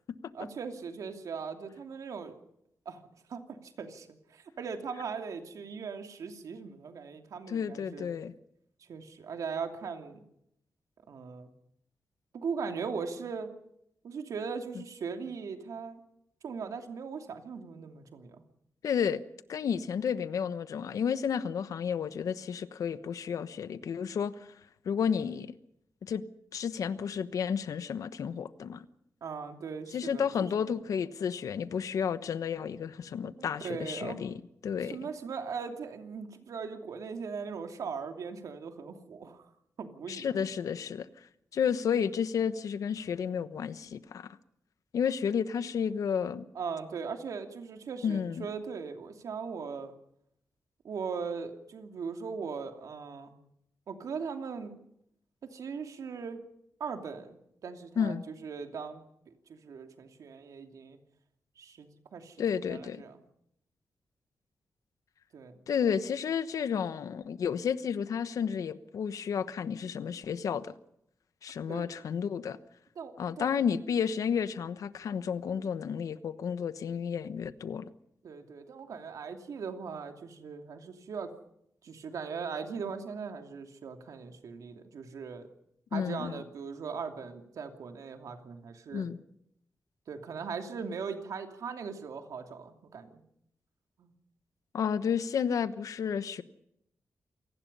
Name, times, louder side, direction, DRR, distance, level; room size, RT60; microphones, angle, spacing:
voice 1, 0.3-2.3 2.8-3.0 3.3-8.1 8.9-10.2 11.1-11.5 12.3-13.5 14.0-16.0 16.4-18.4 29.2-30.3 30.6-30.7 33.4-34.2 34.9-39.4 39.8-40.3 46.5-49.9 50.8-53.3 53.9-54.8 55.4-56.4 56.8-57.4 57.6-59.0 59.5-61.0 61.6-62.4 62.6-63.2 65.3-65.6 71.7-71.9 73.0-73.6 78.2-81.3 81.8-85.5 85.9-89.1 90.1-93.2 94.0-94.1, right 5 dB, 80° right, 5 dB, 2.8 m, -39 dB
voice 2, 7.5-8.3 14.7-14.8 18.8-19.2 19.5-24.4 24.8-25.5 26.0-26.2 26.5-28.9 29.9-34.4 34.6-35.0 40.1-41.1 41.5-44.4 44.9-46.4 48.0-48.5 58.0-58.2 62.4-63.0 65.7-70.7 71.4-72.6 73.2-77.9 85.9-86.4 88.9-89.2 94.7-96.4, left 7 dB, 90° left, 13 dB, 1.1 m, -31 dB
27.5 x 18.5 x 5.5 m, 0.76 s
wide cardioid pair, 130°, 6 cm